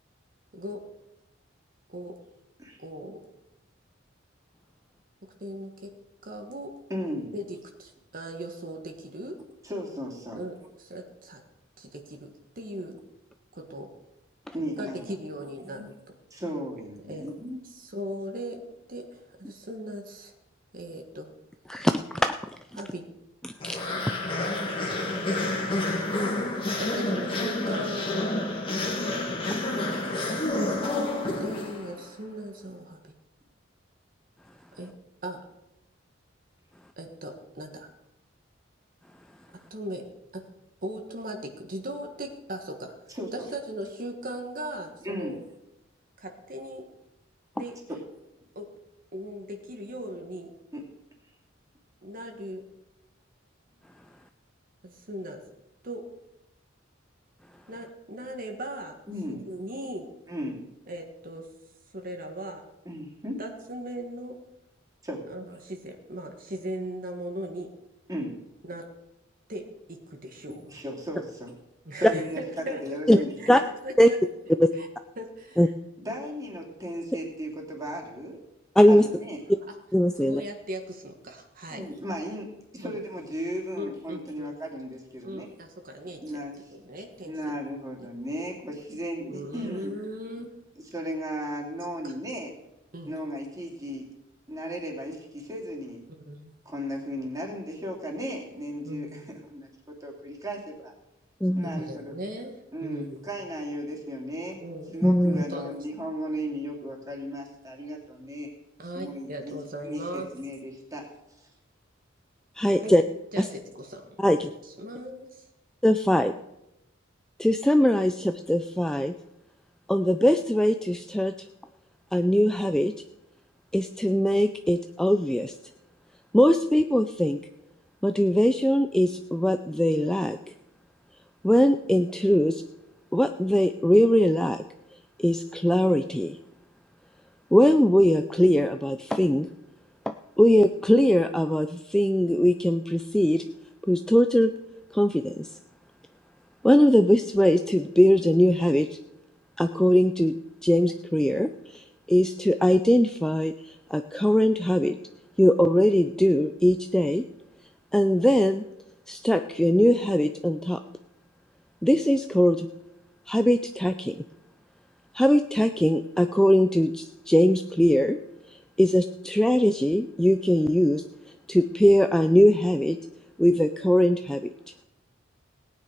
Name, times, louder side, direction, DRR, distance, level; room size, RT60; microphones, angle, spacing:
voice 1, 2.8-3.2 5.4-5.9 6.2-6.8 7.3-9.4 10.3-11.4 11.8-13.0 13.5-13.9 14.8-15.9 17.1-17.3 17.7-20.3 20.7-21.3 22.7-23.0 23.6-24.0 25.0-25.8 26.8-28.2 29.6-29.8 30.7-30.8 31.4-33.1 34.7-34.9 35.2-35.4 37.0-37.9 39.7-40.0 40.3-40.4 40.8-45.4 46.2-46.8 47.5-47.7 48.5-48.7 49.1-50.5 52.0-52.6 54.8-55.4 55.8-56.0 57.7-59.0 59.3-60.1 60.9-61.4 61.9-62.6 63.4-64.4 65.3-67.7 68.6-68.8 69.5-70.6 71.8-72.8 73.1-73.5 73.8-74.2 74.8-74.9 75.2-75.7 76.8-76.9 79.5-79.7 80.2-81.8 82.8-82.9 83.8-84.5 85.2-86.4 86.8-87.5 89.3-90.5 92.0-92.1 92.9-93.1 96.3-96.5 98.8-99.3 101.6-103.3 104.6-105.0 105.4-105.7 108.8-110.3 112.8-112.9 113.3-114.2 114.6-115.5, right 1 dB, 45° right, 4 dB, 1.5 m, -38 dB
voice 2, 6.9-7.3 9.6-10.4 14.5-15.1 15.6-15.9 16.3-17.7 30.5-30.7 43.1-43.5 45.0-45.4 47.9-48.0 50.7-50.9 59.1-59.6 60.3-60.7 62.8-63.4 65.0-65.3 68.1-68.4 70.5-71.5 71.9-73.6 76.0-78.4 78.9-79.4 81.7-85.5 86.2-86.7 87.2-89.9 90.8-92.5 93.0-94.1 94.5-96.0 96.6-100.9 101.5-102.1 102.7-104.6 104.9-108.5 108.9-111.1 111.4-111.5, equal, 20° right, -2 dB, 2.7 m, -36 dB
voice 3, 21.7-22.3 23.6-23.8 29.5-29.6 73.1-73.2 73.5-73.6 74.0-74.1 74.6-74.7 75.6-75.7 78.8-79.0 79.9-80.4 101.4-101.8 105.0-105.4 112.6-113.0 113.4-113.5 114.2-114.5 115.8-116.3 117.4-119.1 119.9-121.3 122.1-122.9 123.7-125.5 126.3-127.4 128.0-130.4 131.4-132.6 133.1-134.6 135.2-136.4 137.5-139.5 140.1-143.4 143.9-144.5 144.9-145.5 146.6-148.9 149.6-150.3 150.6-155.0 155.4-157.2 157.9-158.6 159.1-160.8 161.8-162.7 163.3-164.2 165.1-168.2 168.8-171.0 171.5-173.0 173.4-174.4, equal, 5° left, 7 dB, 0.3 m, -21 dB
sound 1, 23.6-32.1, left 2 dB, 30° left, 2.1 m, -29 dB
17.5 x 9.2 x 5.0 m, 0.91 s
head